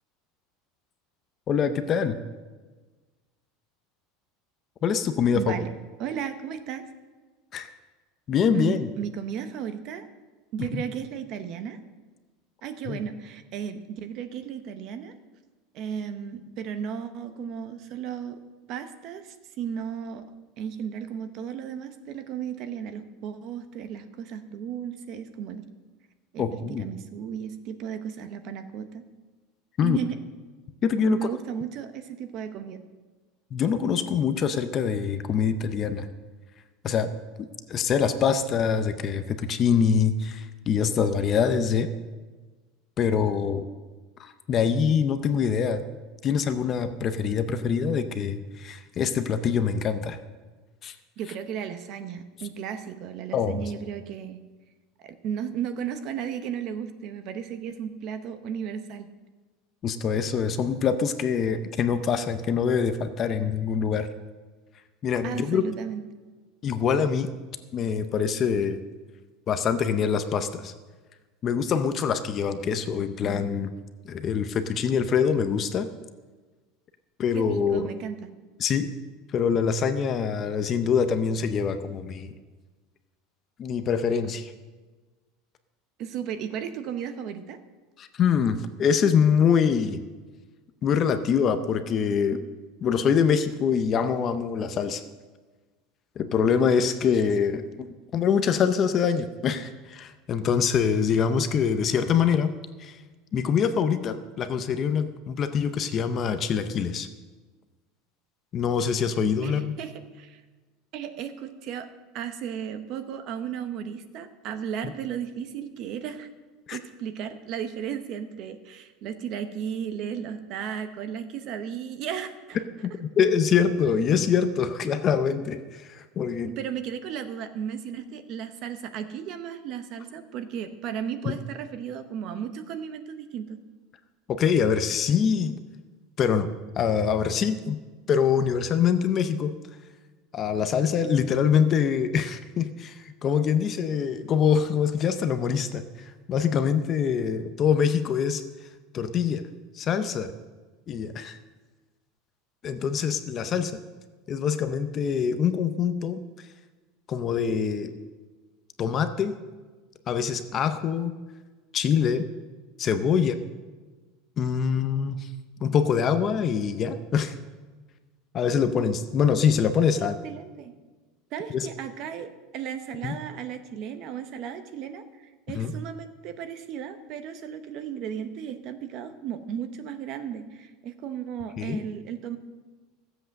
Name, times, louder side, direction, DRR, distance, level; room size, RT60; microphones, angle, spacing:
voice 1, 1.5-2.2 4.8-5.4 7.5-7.7 8.3-8.9 10.6-10.8 12.9-13.0 26.4-26.8 29.8-30.0 30.8-31.2 33.5-36.1 36.8-37.1 37.7-41.9 43.0-43.7 44.2-45.8 46.2-50.2 50.8-50.9 53.3-53.6 59.8-64.1 65.0-65.6 66.6-67.4 67.7-68.8 69.5-70.7 71.4-73.7 74.0-75.9 77.2-77.9 78.6-78.9 79.3-82.3 83.6-84.5 88.0-90.0 90.8-92.4 92.8-95.0 96.2-97.9 98.1-102.5 102.8-103.0 103.3-107.1 108.5-109.8 116.7-116.8 122.8-126.5 131.2-131.4 134.3-135.6 136.2-136.5 136.8-137.8 138.1-139.5 140.3-145.8 146.3-148.4 148.9-149.5 149.7-150.3 150.9-151.4 152.6-153.8 154.3-156.2 157.1-157.9 158.8-159.4 160.1-161.1 161.7-162.3 162.8-163.4 164.4-165.3 165.6-167.3 168.3-170.1 171.5-171.7 173.0-173.2 175.5-175.7 181.6-181.8, left 7 dB, 25° left, 10 dB, 0.6 m, -24 dB
voice 2, 5.3-5.7 6.0-6.8 8.5-10.1 10.5-11.8 12.6-15.1 15.7-18.4 18.7-20.2 20.6-25.7 26.3-29.0 29.8-30.2 31.1-32.8 51.2-54.4 55.0-59.1 65.2-66.0 77.3-78.3 86.0-87.6 109.4-110.4 110.9-111.9 112.1-116.3 116.7-122.6 126.5-133.6 169.9-170.7 171.3-182.4, right 8 dB, 40° right, 10 dB, 0.9 m, -35 dB
15.0 x 7.9 x 6.5 m, 1.3 s
supercardioid pair, 175°, 0 cm